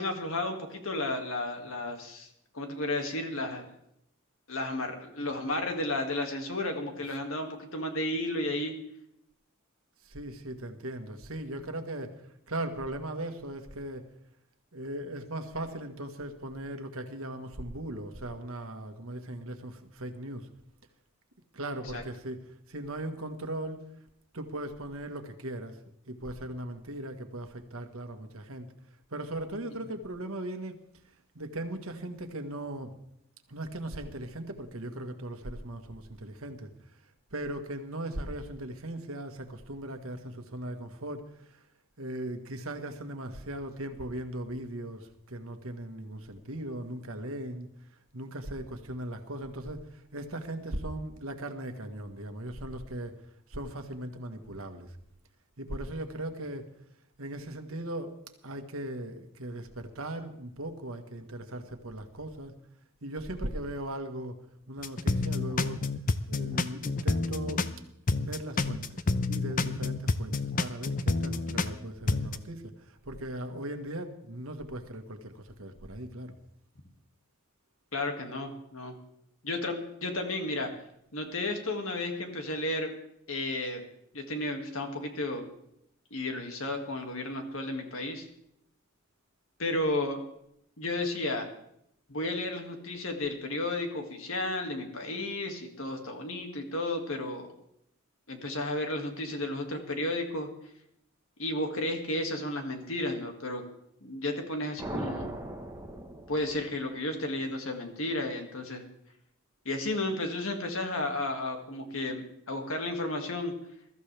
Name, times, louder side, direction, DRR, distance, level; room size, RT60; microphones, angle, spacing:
voice 1, 0.0-2.3 2.5-3.7 4.5-8.7 21.9-22.0 77.9-78.9 79.4-80.7 81.1-82.9 83.3-83.8 84.1-85.5 86.1-88.3 89.6-90.2 90.8-91.5 92.1-97.5 98.3-100.5 101.4-103.6 104.0-105.3 106.3-108.8 109.7-113.5, left 2 dB, 75° left, 4 dB, 2.2 m, -33 dB
voice 2, 10.0-14.1 14.7-20.5 21.5-23.8 24.3-25.8 26.1-28.7 29.1-30.8 31.3-32.9 33.5-41.6 42.0-53.1 53.5-55.0 55.6-56.7 57.2-58.2 58.4-62.5 63.0-64.4 64.7-65.8 66.3-67.7 68.2-76.3, right 1 dB, 80° right, 6 dB, 1.5 m, -38 dB
sound 1, 64.8-67.8 68.1-71.8 72.1-72.4, left 3 dB, 40° left, 0.6 m, -29 dB
sound 2, 104.8-107.0, right 1 dB, 15° right, 1.3 m, -39 dB
22.0 x 13.5 x 3.4 m, 0.75 s
head